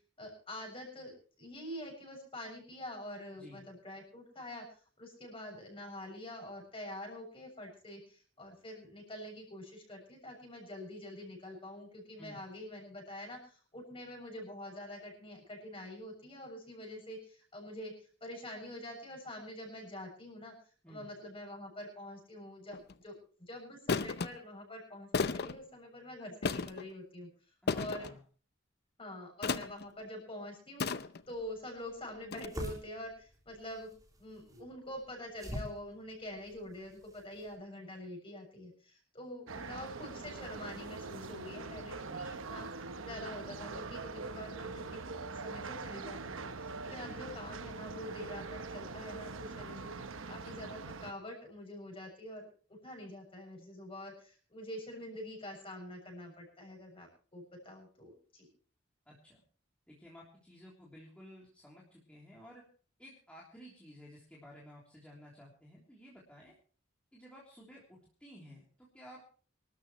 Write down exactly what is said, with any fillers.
अ, आदत यही है कि बस पानी पिया और जी। मतलब ड्राई फ्रूट खाया और उसके बाद नहा लिया और तैयार होके फट से और फिर निकलने की कोशिश करती हूँ ताकि मैं जल्दी-जल्दी निकल पाऊँ क्योंकि मैं हुँ, आगे ही मैंने बताया ना उठने में मुझे बहुत ज़्यादा कठिनी कठिनाई होती है और उसी वज़ह से अ, मुझे परेशानी हो जाती है और सामने जब मैं जाती हूँ ना म हुँ, मतलब मैं वहाँ पर पहुँचती हूँ जब जब जब समय पर वहाँ पर पहुँचनी चाहिए उस समय पर मैं घर से निकल रही होती हूँ। और अच्छा। हाँ, और मैं वहाँ पर जब पहुँचती हूँ, तो सब लोग सामने बैठे होते हैं और मतलब उम, उनको पता चल गया होगा, उन्होंने कहना ही छोड़ दिया, उनको पता ही है आधा घंटा लेट ही आती है। तो मतलब अब खुद से शर्मानी महसूस हो रही है, पहले तो इतना ज़्यादा होता था क्योंकि कई बार तो छुट्टी के समय पे चली जाती थी। लेकिन अब जो काम है ना, वो देर रात तक चलता है ना, तो शरीर में काफ़ी ज़्यादा थकावट मुझे हो जाती है और उठा नहीं जाता है मेरे से सुबह और मुझे शर्मिंदगी का सामना करना पड़ता है, अगर मैं आपको बताऊँ तो। जी। अच्छा। देखिए, हम आपकी चीज़ों को बिल्कुल समझ चुके हैं और एक आखिरी चीज़ है जिसके बारे में आपसे जानना चाहते हैं। तो ये बताएँ कि जब आप सुबह उठती हैं, तो क्या आप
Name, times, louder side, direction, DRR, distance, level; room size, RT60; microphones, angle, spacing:
voice 1, 0.2-20.5 20.9-23.1 23.4-27.3 27.7-28.1 29.0-33.9 34.2-42.7 43.0-52.5 52.8-58.5, left 1 dB, 30° left, 2 dB, 7.0 m, -46 dB
Foley Object Toolbox Metal Drop Mono, 22.7-22.9 23.9-24.3 25.1-25.6 26.4-26.9 27.7-28.1 29.4-29.8 30.8-31.3 32.3-32.5, left 4 dB, 55° left, 0.7 m, -33 dB
sound 1, 31.2-37.5, equal, 20° right, 3.8 m, -47 dB
sound 2, 39.5-51.1, right 4 dB, 80° right, 1.0 m, -43 dB
voice 2, 59.0-59.4 59.9-62.6 63.0-66.5 67.1-69.2, equal, 5° left, -5 dB, 3.3 m, -54 dB
25.0 x 13.0 x 3.1 m, 0.42 s
head